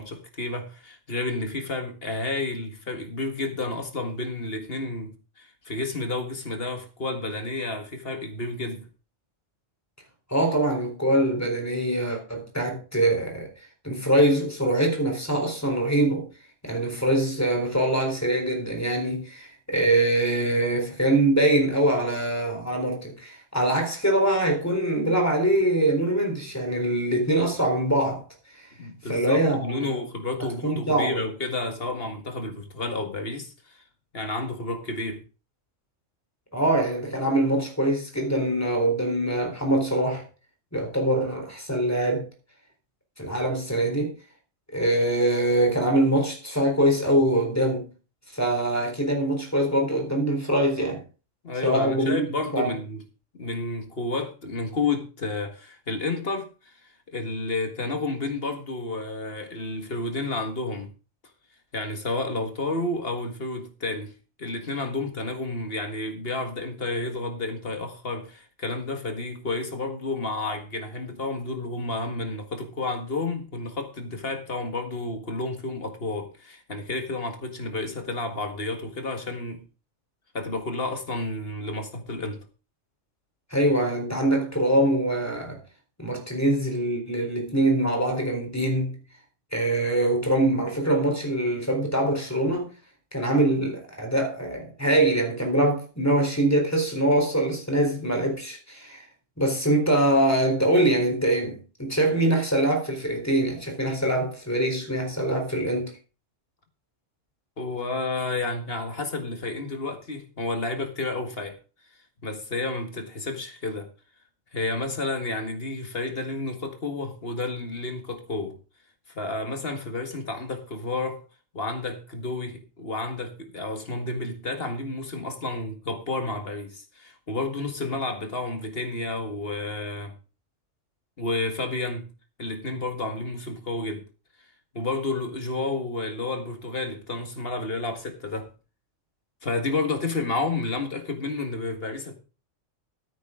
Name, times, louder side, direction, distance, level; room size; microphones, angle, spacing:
voice 1, 0.0-8.9 28.8-33.8 34.1-35.2 51.4-53.0 53.3-60.9 61.7-64.1 64.4-79.6 80.3-82.4 107.6-111.6 112.2-113.9 114.5-118.6 119.1-121.2 121.5-130.1 131.2-132.1 132.4-134.0 134.7-138.5 139.4-142.1, left 2 dB, 50° left, 2.0 m, -31 dB
voice 2, 10.3-13.5 13.8-16.3 16.6-28.2 28.6-28.7 29.1-30.0 30.6-31.2 36.5-40.2 40.7-42.3 43.2-44.1 44.7-47.9 48.3-51.0 51.6-52.7 83.5-85.6 86.0-89.0 89.5-92.7 93.1-99.0 99.4-105.9, right 1 dB, 10° left, 3.8 m, -23 dB
13.5 x 9.4 x 3.7 m
omnidirectional pair, 1.3 m